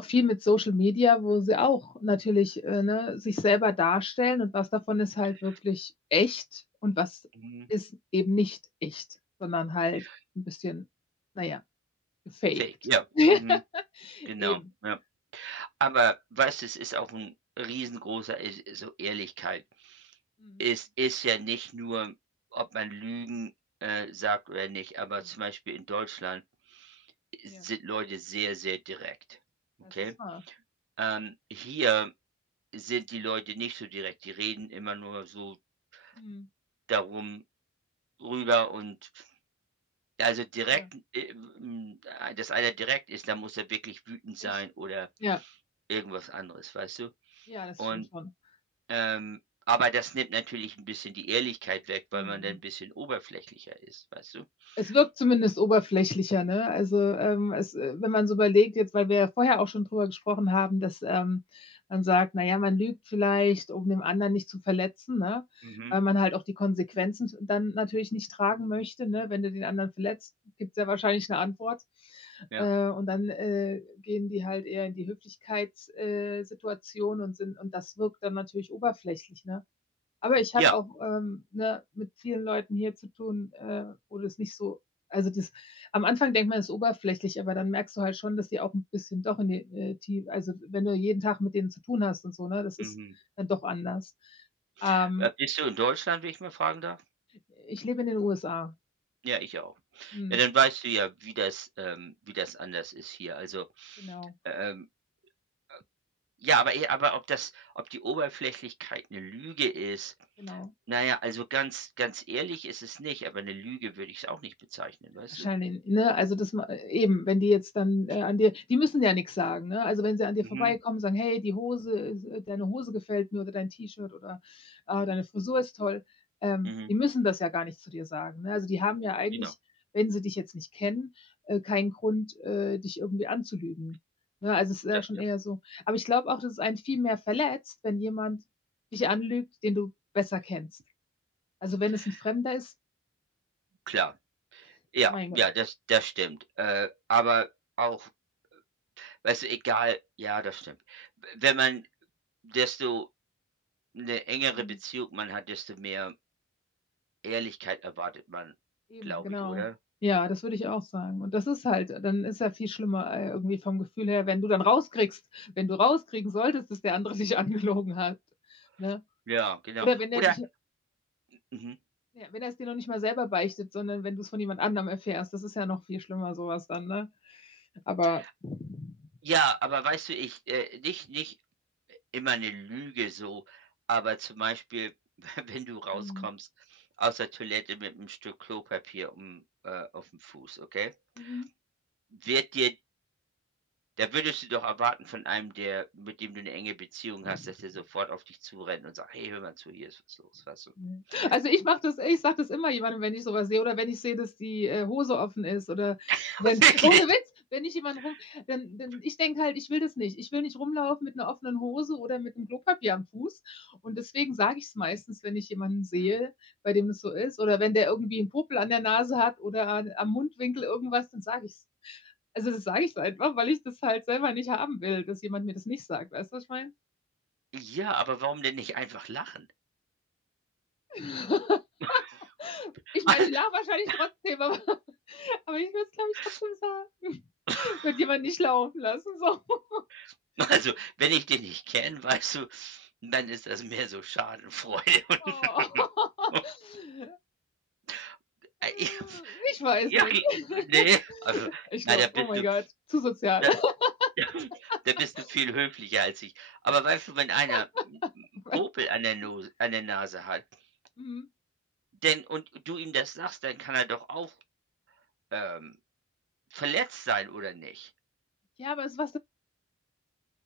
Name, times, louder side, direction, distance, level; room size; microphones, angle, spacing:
voice 1, 0.0-7.2 7.7-9.0 9.4-10.0 10.4-10.8 11.4-11.6 12.4-12.6 13.2-14.6 20.4-20.6 27.5-27.7 30.2-30.4 36.2-36.5 44.4-44.6 45.2-45.4 47.5-48.3 52.1-52.6 54.8-70.2 70.6-71.8 72.1-75.7 75.9-79.6 80.2-82.9 83.2-84.8 85.1-92.9 93.4-94.0 94.8-95.3 97.6-98.7 100.1-100.4 104.0-104.3 110.4-110.7 115.3-126.0 126.4-129.5 129.9-131.1 131.5-134.0 134.4-137.6 137.8-138.4 138.9-140.7 141.6-142.7 145.1-145.4 154.5-154.8 158.9-159.7 160.0-168.2 168.8-169.0 169.8-170.3 172.2-177.1 177.9-178.9 185.9-186.3 191.2-191.5 197.2-197.3 200.8-206.1 206.4-207.2 207.5-216.3 216.6-221.5 221.8-222.0 222.3-226.7 230.9-231.6 231.9-232.0 232.4-234.8 235.1-236.1 236.4-237.2 237.5-239.8 245.3-246.5 246.9-247.2 248.7-250.8 251.3-251.4 251.7-252.6 252.9-254.1 254.7-254.8 257.5-257.6 258.5-258.6 261.0-261.3 268.6-269.2, left 4 dB, 30° left, 0.3 m, -29 dB
voice 2, 12.6-13.0 13.3-13.6 14.3-15.0 15.3-20.0 20.6-22.1 22.5-23.5 23.8-26.4 26.7-27.0 27.4-29.2 29.9-30.1 30.5-30.6 31.0-32.1 32.7-35.6 35.9-36.1 36.9-37.4 38.2-39.2 40.2-45.1 45.9-47.1 47.8-48.1 48.9-49.4 49.7-54.8 65.6-65.9 72.5-72.7 80.6-80.7 92.8-93.1 94.8-97.0 99.2-104.1 104.4-104.9 105.7-105.8 106.4-110.1 110.5-110.6 110.9-115.5 120.5-120.7 126.6-126.9 129.3-129.5 142.0-142.1 143.9-144.1 144.5-144.7 144.9-147.5 147.8-148.1 149.0-151.8 152.4-153.1 153.9-156.1 157.2-158.5 159.0-159.8 169.3-169.9 170.2-170.3 171.5-171.8 179.2-181.3 182.1-183.6 183.9-184.9 185.2-186.5 187.0-191.4 192.2-192.7 194.0-200.0 200.5-200.7 201.1-201.2 206.1-207.0 208.0-208.2 227.5-229.5 231.8-232.0 232.9-233.5 233.9-234.1 236.1-236.4 237.5-238.0 240.4-245.8 246.3-246.4 247.9-248.2 248.6-249.4 249.9-250.2 250.5-252.4 253.4-253.5 254.2-257.6 258.5-260.4 262.0-264.3 265.3-265.7 266.5-267.9, right 6 dB, 65° right, 0.5 m, -30 dB
2.8 x 2.0 x 2.2 m
head